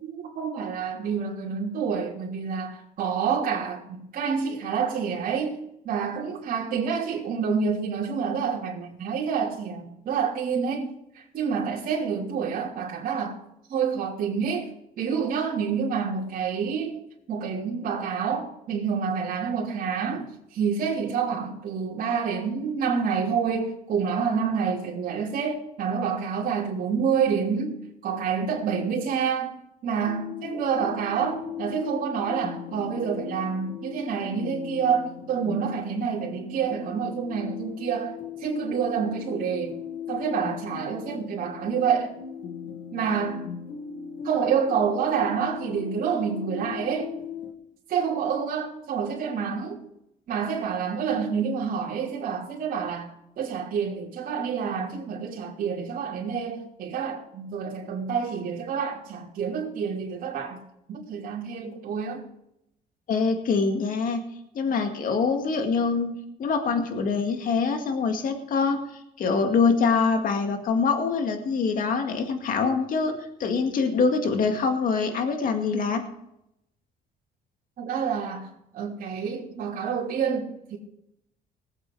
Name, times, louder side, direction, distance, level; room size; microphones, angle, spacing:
voice 1, 0.0-5.6 5.8-13.4 13.7-14.7 15.0-17.0 17.3-29.5 29.8-39.8 40.1-42.1 42.9-43.6 44.2-47.1 47.9-49.8 50.3-53.1 53.4-60.6 60.9-62.3 77.8-80.8, right 6 dB, 55° right, 3.2 m, -28 dB
sound 1, 30.0-47.5, left 7 dB, 75° left, 2.0 m, -38 dB
voice 2, 63.1-64.2 64.5-66.1 66.4-68.8 69.2-76.0, left 5 dB, 55° left, 2.2 m, -24 dB
20.0 x 8.2 x 4.9 m
cardioid pair, 110°, 17 cm